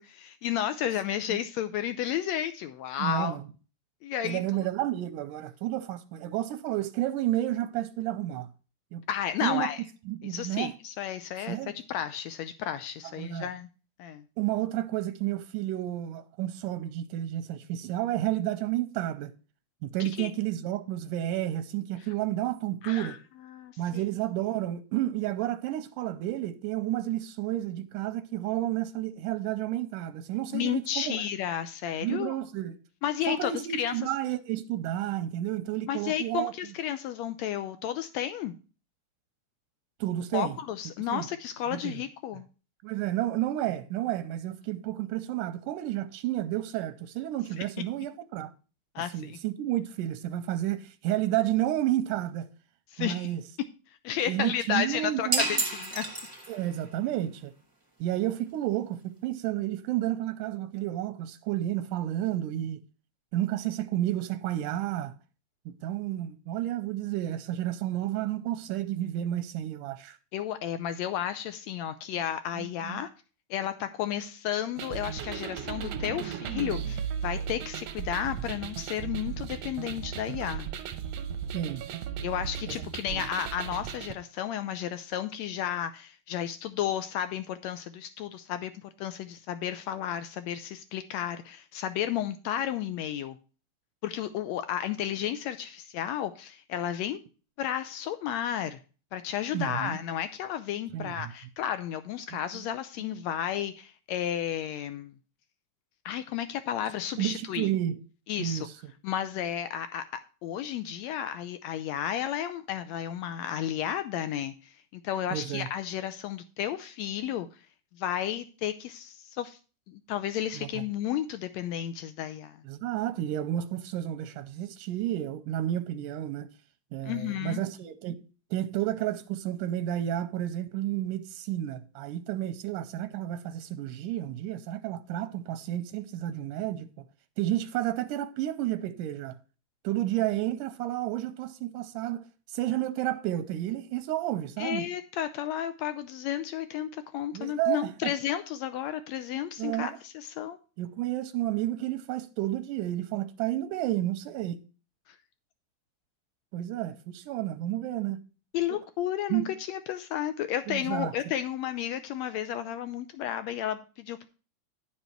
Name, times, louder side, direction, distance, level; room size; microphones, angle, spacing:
voice 1, 0.0-3.4 4.0-4.4 9.1-9.8 10.2-13.7 14.0-14.2 20.0-20.3 22.8-24.0 30.5-32.4 33.0-33.5 33.8-33.9 35.9-38.5 40.3-42.5 47.6-47.7 48.9-49.4 52.9-53.3 54.0-56.0 70.3-73.1 73.5-80.7 82.2-93.4 94.0-97.2 97.6-98.8 99.1-105.2 106.0-107.7 108.3-108.7 109.0-117.5 118.0-119.6 119.9-122.6 127.0-127.6 144.6-150.6 158.5-164.3, left 10 dB, 85° left, 1.6 m, -32 dB
voice 2, 3.0-3.4 4.2-8.5 8.9-9.0 9.4-9.7 10.1-10.8 11.5-11.7 13.2-13.5 14.4-19.3 19.8-23.2 23.8-31.2 32.0-32.7 33.3-36.5 40.0-40.6 41.1-41.3 41.7-42.0 42.8-48.5 49.1-52.5 53.0-53.4 54.3-55.6 56.5-57.5 58.0-62.8 63.3-65.1 65.7-70.2 72.5-73.0 81.5-81.9 82.7-82.8 83.1-83.2 99.5-100.0 100.9-101.3 102.3-102.7 107.2-108.0 108.4-108.7 115.3-115.7 120.5-120.7 122.7-126.5 126.9-128.2 128.5-136.9 137.4-139.4 139.8-144.9 147.3-148.1 149.6-150.0 150.8-154.6 156.5-158.2 159.3-159.5 160.7-161.1, right 13 dB, 90° right, 2.2 m, -31 dB
sound 1, 55.3-56.8, right 2 dB, 15° right, 0.6 m, -29 dB
sound 2, 74.8-84.1, right 8 dB, 75° right, 1.5 m, -36 dB
10.5 x 5.4 x 4.4 m
omnidirectional pair, 3.7 m